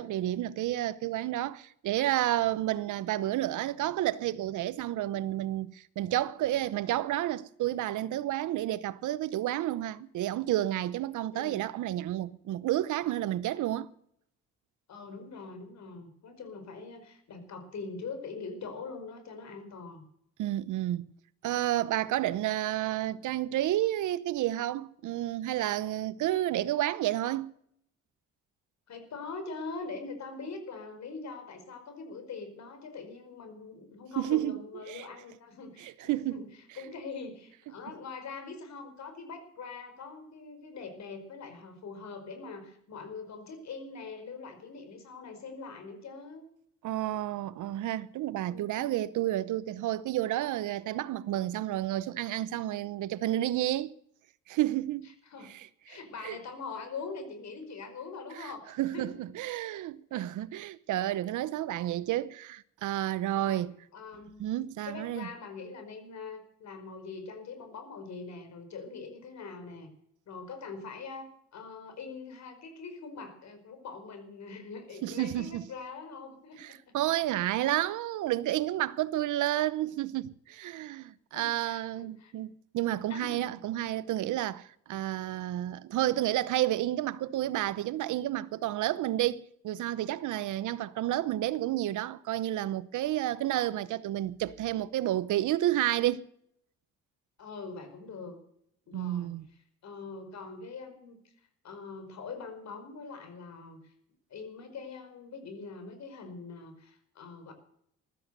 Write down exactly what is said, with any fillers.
địa điểm là cái cái quán đó, để uh, mình vài bữa nữa có cái lịch thi cụ thể xong rồi mình mình mình chốt cái mình chốt đó là tôi với bà lên tới quán để đề cập với với chủ quán luôn ha, thì ổng chừa ngày chứ mất công tới vậy đó ổng lại nhận một một đứa khác nữa là mình chết luôn á. Ờ đúng rồi, đúng rồi. Nói chung là phải đặt cọc tiền trước để giữ chỗ luôn đó cho nó an toàn. Ừ, ừ. Ờ, bà có định ờ, trang trí cái gì không? Ừ, hay là cứ để cái quán vậy thôi? Phải có chứ, để người ta biết là lý do tại sao có cái bữa tiệc đó, chứ tự nhiên mình không không đùng đùng mà vô ăn người ta cũng kỳ. Ở ngoài ra biết sao không, có cái background, có cái, cái đẹp đẹp với lại hợp- phù hợp để mà mọi người còn check in nè, lưu lại kỷ niệm để sau này xem lại nữa chứ. Ờ, ờ ha, đúng là bà chu đáo ghê, tôi rồi tôi cái thôi cứ vô đó rồi tay bắt mặt mừng xong rồi ngồi xuống ăn ăn xong rồi, rồi chụp hình rồi đi gì. Bà này tâm hồn ăn uống này, chị nghĩ đến chuyện ăn uống thôi đúng không? Trời ơi đừng có nói xấu bạn vậy chứ. Ờ, rồi. Ờ, Ừ, cái sao nói đi. background bà nghĩ là nên à, làm màu gì, trang trí bong bóng màu gì nè, rồi chữ nghĩa như thế nào nè, rồi có cần phải à, ờ, in ha, cái cái khuôn mặt à, của bọn mình lên cái background đó không? Thôi ngại lắm, đừng có in cái mặt của tôi lên. Ờ, nhưng mà cũng hay đó, cũng hay đó. Tôi nghĩ là à, thôi tôi nghĩ là thay vì in cái mặt của tôi với bà thì chúng ta in cái mặt của toàn lớp mình đi, dù sao thì chắc là nhân vật trong lớp mình đến cũng nhiều đó, coi như là một cái ờ, cái nơi mà cho tụi mình chụp thêm một cái bộ kỷ yếu thứ hai đi. Ừ vậy cũng được. Ừ. Rồi ờ, còn cái um, ờ, thổi bong bóng với lại là in mấy cái uh, ví dụ như là mấy cái hình uh,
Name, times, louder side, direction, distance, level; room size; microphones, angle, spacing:
voice 1, 0.0-13.9 20.4-21.0 21.4-27.5 34.2-34.6 34.9-35.1 35.8-36.4 46.8-53.9 54.5-55.1 55.5-55.7 56.2-56.4 58.4-58.5 58.8-63.8 64.4-65.3 75.0-75.6 76.6-96.3 98.9-99.5, right 14 dB, 80° right, 0.8 m, -30 dB
voice 2, 14.9-20.0 28.9-46.4 48.4-49.0 55.3-55.5 55.9-59.1 60.1-60.3 63.3-63.6 63.9-64.5 64.8-69.9 70.3-76.9 77.4-77.5 81.3-82.3 83.1-83.6 97.4-98.4 98.9-101.2 101.6-103.9 104.3-107.5, left 4 dB, 65° left, 5.0 m, -43 dB
15.5 x 13.5 x 6.7 m
cardioid pair, 90°, 30 cm